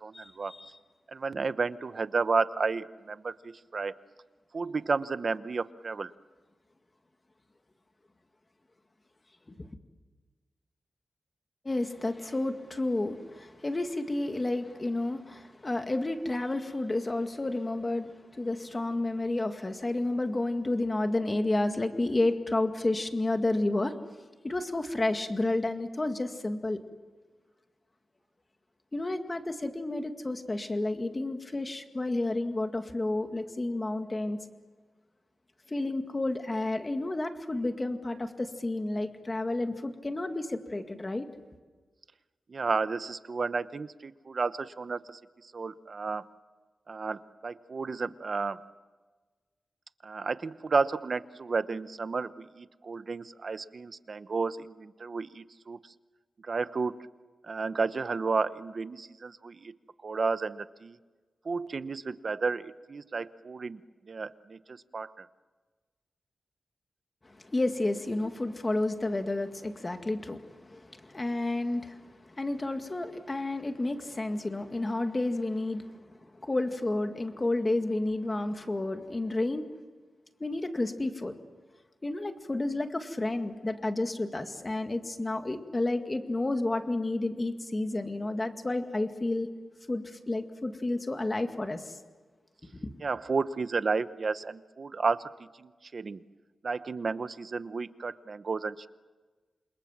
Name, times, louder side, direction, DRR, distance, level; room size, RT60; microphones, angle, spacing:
voice 1, 0.0-0.5 1.1-4.0 4.5-6.1 42.5-46.2 46.9-48.6 50.0-55.8 56.4-57.0 57.4-59.7 60.0-61.0 61.4-63.8 64.1-65.3 93.0-95.3 95.6-96.2 96.6-98.9, right 4 dB, 45° right, 13 dB, 0.9 m, -32 dB
voice 2, 11.6-23.9 24.4-26.8 28.9-34.4 35.7-41.3 67.2-79.7 80.4-81.4 82.0-89.5 89.9-92.0 92.6-92.9, left 2 dB, 20° left, 6 dB, 2.0 m, -31 dB
28.0 x 27.5 x 7.5 m, 1.4 s
wide cardioid pair, 150°, 0 cm